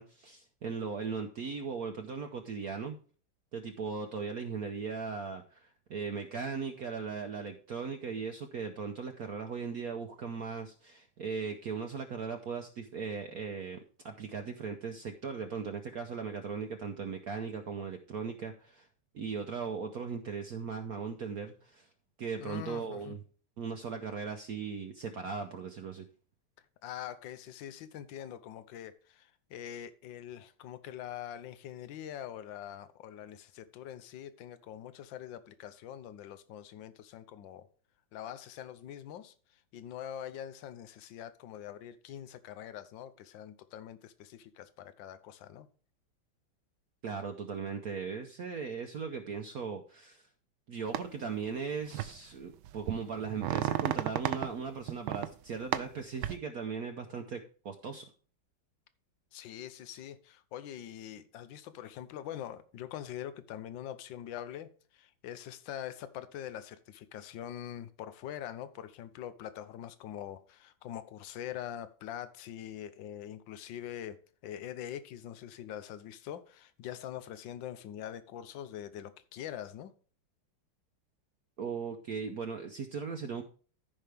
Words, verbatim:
en lo, en lo antiguo o de pronto en lo cotidiano, de tipo todavía la ingeniería eh, mecánica, la, la- la electrónica y eso, que de pronto las carreras hoy en día buscan más eh, que una sola carrera puedas dif- eh, eh, aplicar diferentes sectores. De pronto, en este caso, la mecatrónica, tanto en mecánica como en electrónica y otra, otros intereses más, me hago entender que de pronto Mm, un- una sola carrera así separada, por decirlo así. Ah, ok, sí, sí, sí te entiendo, como que eh, el, como que la, la ingeniería o la, o la licenciatura en sí tenga como muchas áreas de aplicación donde los conocimientos sean como la base sean los mismos y no haya esa necesidad como de abrir quince carreras, ¿no? Que sean totalmente específicas para cada cosa, ¿no? Claro, totalmente. Ese, eso es lo que pienso yo, porque también es pues, como para las empresas contratar una, una persona para cierta tarea específica también es bastante costoso. Sí, sí, sí. Oye, ¿y has visto, por ejemplo, bueno, yo considero que también una opción viable es esta, esta parte de la certificación por fuera, ¿no? Por ejemplo, plataformas como, como Coursera, Platzi, eh, inclusive eh, edX, no sé si las has visto, ya están ofreciendo infinidad de cursos de, de lo que quieras, ¿no? Ok, bueno, sí estoy relacionado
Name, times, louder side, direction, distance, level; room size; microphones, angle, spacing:
voice 1, 0.0-3.0 3.5-13.8 14.0-18.9 19.1-21.9 22.2-23.2 23.6-26.1 47.0-50.2 50.7-58.0 81.6-83.4, right 5 dB, 60° right, 1.0 m, -38 dB
voice 2, 22.4-23.2 26.8-37.7 38.1-39.3 39.7-45.7 59.3-74.2 74.4-79.9, left 10 dB, 70° left, 1.4 m, -44 dB
sound 1, 50.9-51.0 51.9-52.2 52.6-54.5 54.9-55.3 55.7-56.4, right 12 dB, 80° right, 1.4 m, -32 dB
14.0 x 5.5 x 3.4 m
omnidirectional pair, 2.3 m